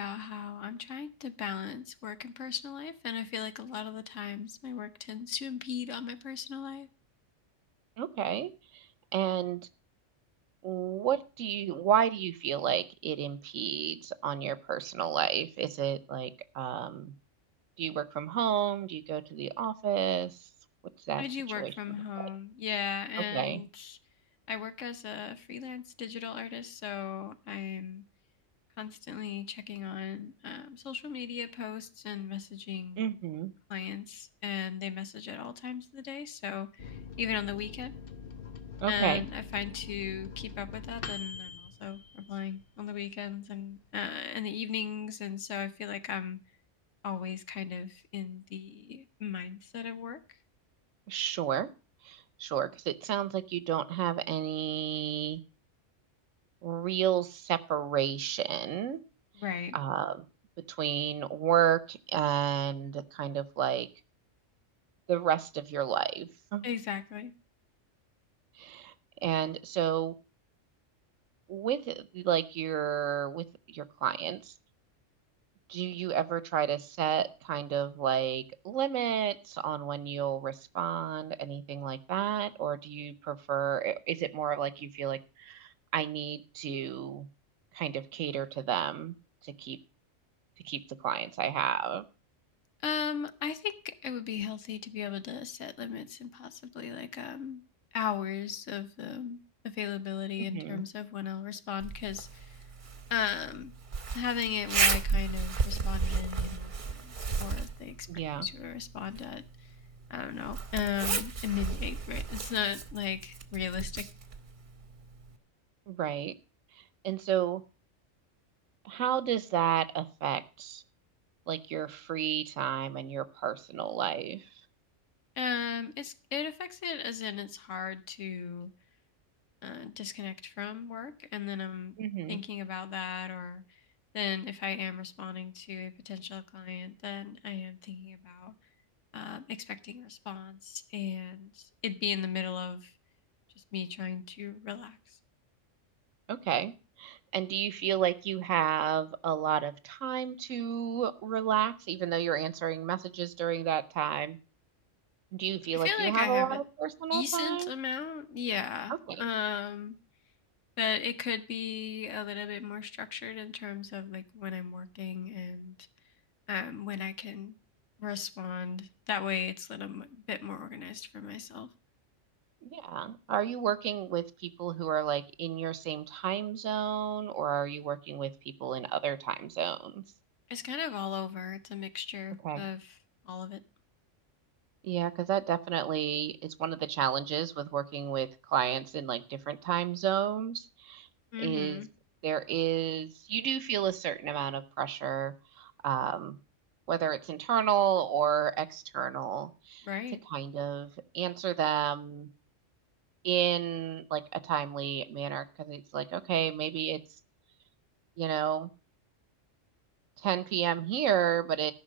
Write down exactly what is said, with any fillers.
About how I'm trying to balance work and personal life, and I feel like a lot of the times my work tends to impede on my personal life. Okay. And what do you, why do you feel like it impedes on your personal life? Is it like, um, do you work from home? Do you go to the office? What's I that do work from situation look like? home, yeah, Okay. and I work as a freelance digital artist, so I'm constantly checking on um, social media posts and messaging Mm-hmm. clients, and they message at all times of the day, so even on the weekend. Okay. And I find to keep up with that, then I'm also replying on the weekends and uh, in the evenings, and so I feel like I'm always kind of in the mindset of work. Sure. Sure. Because it sounds like you don't have any real separation Right. uh, between work and kind of like the rest of your life. Exactly. And so with like your with your clients, do you ever try to set kind of like limits on when you'll respond, anything like that? Or do you prefer, i- is it more like you feel like I need to kind of cater to them to keep to keep the clients I have? Um, I think it would be healthy to be able to set limits and possibly like um hours of um, availability in Hmm. terms of when I'll respond, because um having it where I kind of respond at any given time, or they expect me Yeah. to respond at, I don't know, um at midnight, right? It's not like realistic. Right. And so how does that affect like your free time and your personal life? Um, it's it affects it as in it's hard to uh, disconnect from work, and then I'm Hmm. thinking about that, or then if I am responding to a potential client, then I am thinking about um, expecting a response, and it be in the middle of just me trying to relax. Okay. And do you feel like you have a lot of time to relax, even though you're answering messages during that time? Do you I feel feel like you like I have a have lot a of personal decent time? amount, yeah. Okay. Um, but it could be a little bit more structured in terms of like when I'm working and um, when I can respond. That way, it's a little m- bit more organized for myself. Yeah. Are you working with people who are like in your same time zone, or are you working with people in other time zones? It's kind of all over. It's a mixture Okay. of all of it. Yeah, because that definitely is one of the challenges with working with clients in like different time zones is Mm-hmm. there is you do feel a certain amount of pressure, um, whether it's internal or external, to Right. kind of answer them in like a timely manner because it's like, okay, maybe it's, you know, ten p m here, but it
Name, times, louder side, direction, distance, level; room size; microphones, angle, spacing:
voice 1, 0.0-6.9 21.2-24.0 24.5-28.0 28.8-33.0 33.7-37.9 38.9-46.4 47.0-50.2 59.4-59.8 66.6-67.3 92.8-97.6 97.9-102.6 103.1-103.7 104.1-108.1 108.4-109.7 110.1-114.1 125.4-128.7 129.6-131.9 132.3-133.6 134.1-138.5 139.1-142.9 143.6-145.2 155.7-156.6 157.1-160.0 160.8-165.7 166.5-167.6 168.0-171.7 180.5-183.0 183.2-183.6 191.3-191.9 199.9-200.2, left 8 dB, 75° left, 1.2 m, -36 dB
voice 2, 8.0-8.9 9.1-9.6 10.6-16.3 16.5-17.1 17.8-20.3 21.0-21.2 21.5-21.7 23.3-23.6 33.0-33.5 38.8-39.2 51.1-51.7 52.0-55.4 56.6-59.0 59.7-60.3 60.7-63.9 65.1-66.7 68.6-68.9 69.2-70.1 71.5-74.5 75.7-87.3 87.7-89.2 89.4-89.8 90.6-92.0 100.5-100.8 108.1-108.5 115.9-116.3 117.0-117.6 118.8-120.8 121.5-124.5 132.0-132.4 146.3-146.7 147.0-154.4 155.3-157.7 158.9-159.2 172.6-178.3 178.6-180.0 182.4-182.7 184.8-191.1 191.4-191.8 192.2-196.4 196.9-199.9 200.3-202.3 203.2-207.0 208.2-208.7 210.2-211.7, right 10 dB, 80° right, 1.1 m, -31 dB
Microwave oven, 36.8-42.9 43.3-43.4 43.6-44.3, left 6 dB, 50° left, 0.9 m, -44 dB
Zipper (clothing), 101.8-115.4, right 4 dB, 45° right, 1.1 m, -34 dB
14.0 x 5.8 x 6.2 m
omnidirectional pair, 1.3 m